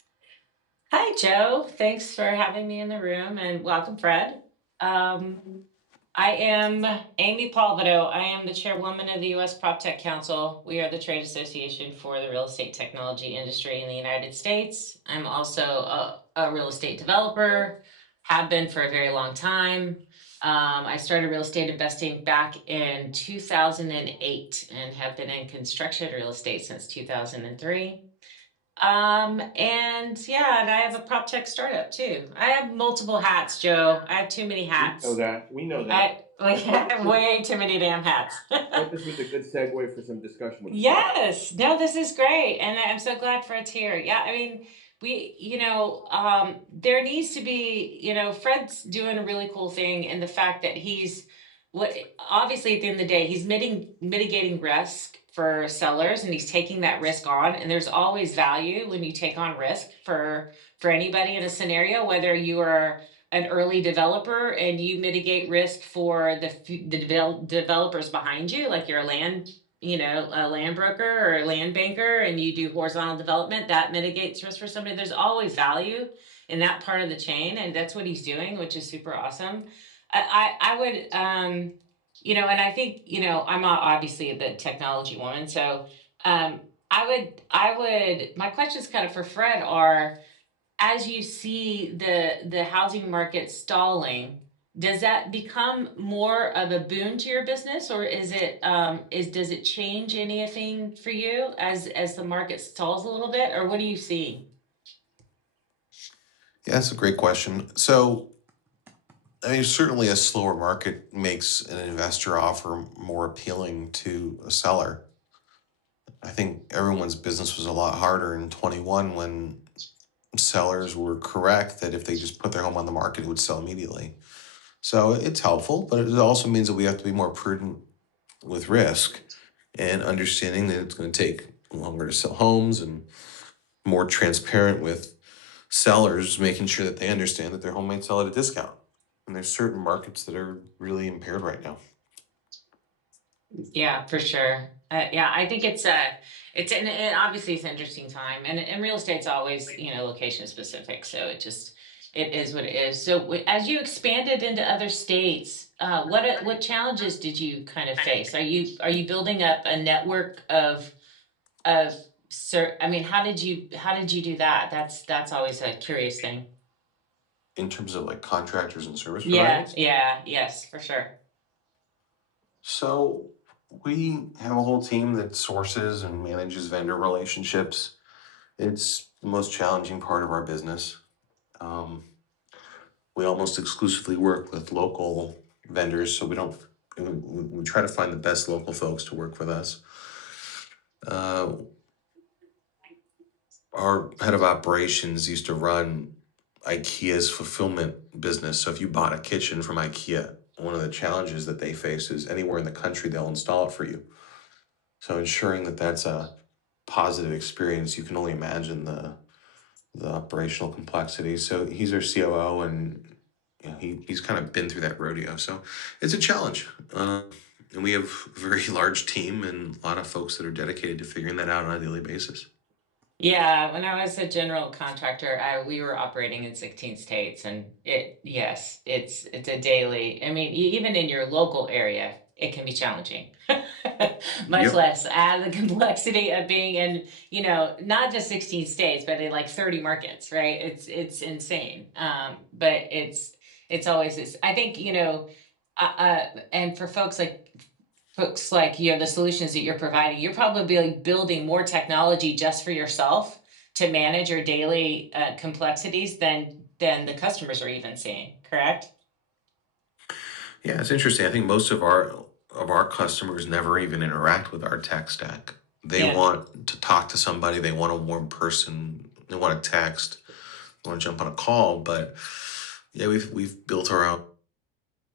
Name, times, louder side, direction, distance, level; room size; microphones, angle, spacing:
voice 1, 0.9-4.4 4.8-5.4 6.1-17.7 18.2-28.0 28.2-28.4 28.8-35.1 35.9-36.1 36.4-39.3 40.7-55.1 55.3-62.9 63.3-69.6 69.8-81.7 82.2-86.6 86.9-90.1 90.8-94.4 94.7-104.4 119.8-119.9 122.1-122.2 143.7-160.9 161.6-162.0 162.3-166.4 169.2-171.1 223.2-232.1 232.4-245.2 245.8-247.3 248.2-256.5 256.8-258.8 266.0-266.1, right 4 dB, 50° right, 1.4 m, -25 dB
voice 2, 34.8-36.0 37.0-37.1 38.8-40.7, right 2 dB, 5° right, 0.4 m, -31 dB
voice 3, 106.6-108.2 109.4-115.0 116.2-119.6 120.3-127.8 128.4-129.5 129.7-133.5 133.8-138.7 139.3-141.8 149.7-149.8 152.8-152.9 157.0-157.1 158.0-158.1 166.2-166.3 167.6-169.7 172.6-173.3 173.7-181.0 181.6-182.0 182.5-182.9 183.2-185.3 185.6-186.6 187.0-190.7 191.0-191.7 193.7-196.1 196.6-204.5 205.0-206.3 206.9-209.2 209.5-209.6 209.9-213.0 213.6-222.5 234.5-234.8 260.1-265.4 265.8-269.0 269.3-274.2, left 11 dB, 50° left, 0.6 m, -26 dB
3.9 x 3.1 x 4.5 m
supercardioid pair, 125°, 29 cm